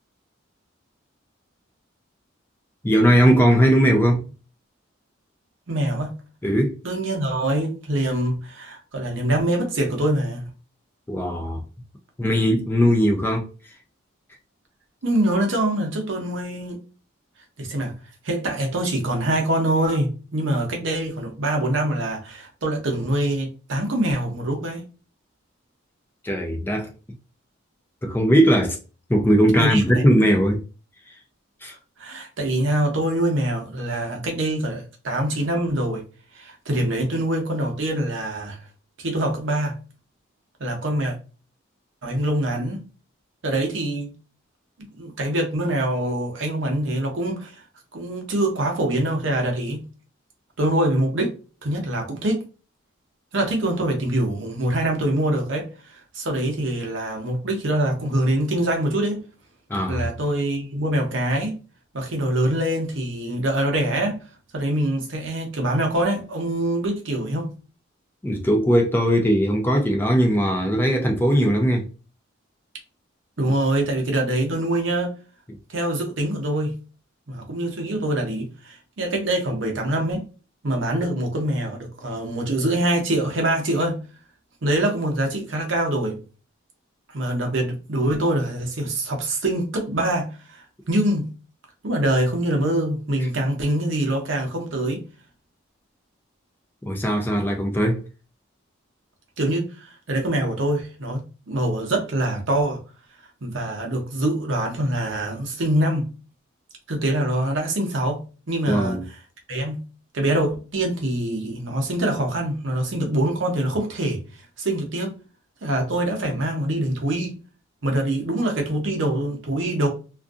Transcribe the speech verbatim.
Dạo này ông còn hay nuôi mèo không? Mèo á? Ừ. Đương nhiên rồi, liềm gọi là niềm đam mê bất diệt của tôi mà. Wow. Ông nuôi, ông nuôi nhiều không? Nhưng nhớ là cho ông là trước tôi nuôi, để xem nào, hiện tại tôi chỉ còn hai con thôi, nhưng mà cách đây khoảng ba bốn năm là tôi đã từng nuôi tám con mèo một lúc đấy. Trời đất, tôi không biết là một người con Nuôi trai mà nhiều thích đấy. nuôi mèo ấy. Tại vì nào tôi nuôi mèo là cách đây gọi là tám chín năm rồi. Thời điểm đấy tôi nuôi con đầu tiên là khi tôi học cấp ba, là con mèo anh lông ngắn. Ở đấy thì cái việc nuôi mèo anh lông ngắn thế nó cũng cũng chưa quá phổ biến đâu, thế là đặt ý tôi nuôi với mục đích thứ nhất là cũng thích, rất là thích luôn, tôi phải tìm hiểu một hai năm tôi mới mua được đấy. Sau đấy thì là mục đích thì đó là cũng hướng đến kinh doanh một chút đấy, À, là tôi mua mèo cái, và khi nó lớn lên thì đợi nó đẻ ấy, sau đấy mình sẽ kiểu bán mèo con đấy, ông biết kiểu ấy không? chỗ quê tôi thì không có chuyện đó nhưng mà tôi thấy ở thành phố nhiều lắm nghe. Đúng rồi, tại vì cái đợt đấy tôi nuôi nhá, theo dự tính của tôi và cũng như suy nghĩ của tôi là ý, nghĩa là cách đây khoảng bảy tám năm ấy, mà bán được một con mèo được uh, một triệu rưỡi, hai triệu hay ba triệu ấy, đấy là một giá trị khá là cao rồi. Mà đặc biệt đối với tôi là học sinh cấp ba, nhưng lúc mà đời không như là mơ, mình càng tính cái gì nó càng không tới. Ủa sao sao lại còn tới? Kiểu như đấy, đấy con mèo của tôi nó bầu rất là to, và được dự đoán là sinh năm, thực tế là nó đã sinh sáu, nhưng mà Wow. cái em cái bé đầu tiên thì nó sinh rất là khó khăn, nó, nó sinh được bốn con thì nó không thể sinh được tiếp. Thế là tôi đã phải mang nó đi đến thú y, mà đợt ý đúng là cái thú y đầu thú y độc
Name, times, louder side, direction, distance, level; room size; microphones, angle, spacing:
voice 1, 2.8-4.2 6.4-6.7 11.1-11.6 12.2-13.4 26.2-26.9 28.0-28.8 29.1-30.6 31.6-31.7 59.7-60.0 68.2-71.9 96.9-98.0 108.7-109.0, equal, 10° left, 0.3 m, -19 dB
voice 2, 5.7-6.2 6.8-10.4 15.0-16.8 17.6-18.0 18.2-24.8 29.6-30.1 31.6-36.0 36.3-38.7 39.0-39.8 40.6-41.1 42.0-42.9 43.4-44.1 44.8-47.6 47.9-49.8 50.6-51.3 51.6-52.4 53.3-59.2 59.9-61.6 61.9-64.2 64.5-67.5 73.4-75.2 75.7-76.7 77.3-80.2 80.6-84.0 84.6-86.2 87.1-91.3 91.8-95.0 99.4-102.8 103.4-106.1 106.9-108.2 108.5-109.0 109.5-109.8 110.1-114.2 114.6-115.2 115.6-117.3 117.8-119.9, right 1 dB, 70° right, 0.8 m, -24 dB
2.5 x 2.4 x 2.3 m
head